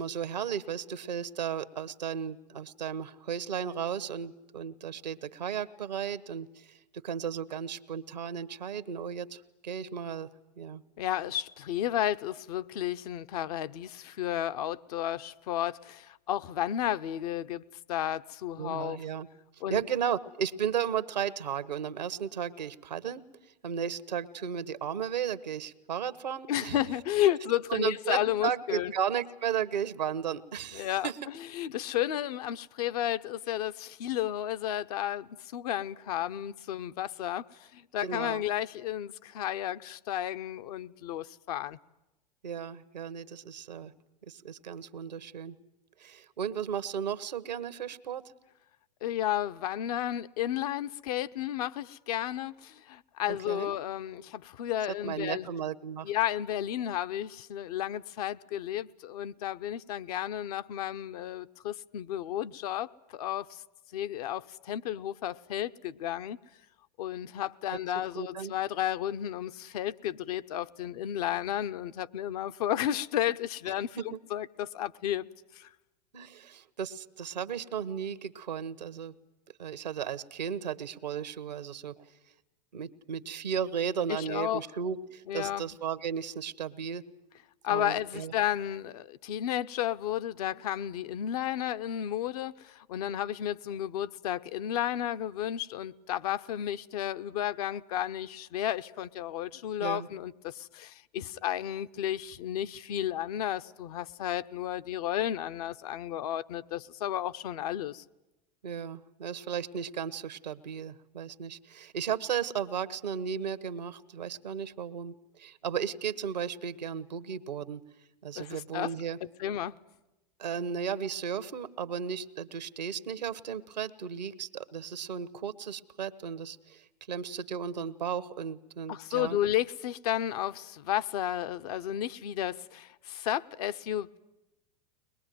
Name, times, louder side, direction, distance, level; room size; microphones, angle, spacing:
voice 1, 0.0-6.8 7.0-10.3 10.6-10.8 18.6-19.3 19.7-23.2 23.6-26.8 27.7-31.2 38.0-38.4 42.4-43.9 44.3-45.5 46.0-48.2 53.3-53.7 55.0-56.1 68.1-68.5 74.0-74.2 76.1-79.1 79.6-82.0 82.7-87.0 87.7-88.3 99.8-100.1 108.6-117.8 118.2-119.2 120.4-129.4, right 8 dB, 85° right, 1.2 m, -35 dB
voice 2, 11.0-17.6 17.9-19.0 19.6-19.8 26.5-28.9 30.7-41.8 49.0-55.5 56.0-63.6 63.9-66.4 67.0-75.3 75.5-75.7 84.1-84.7 85.3-85.8 87.6-108.0 118.4-118.9 119.4-119.8 128.9-134.2, left 12 dB, 65° left, 0.8 m, -32 dB
22.5 x 21.0 x 9.3 m
hypercardioid pair, 95°, 21 cm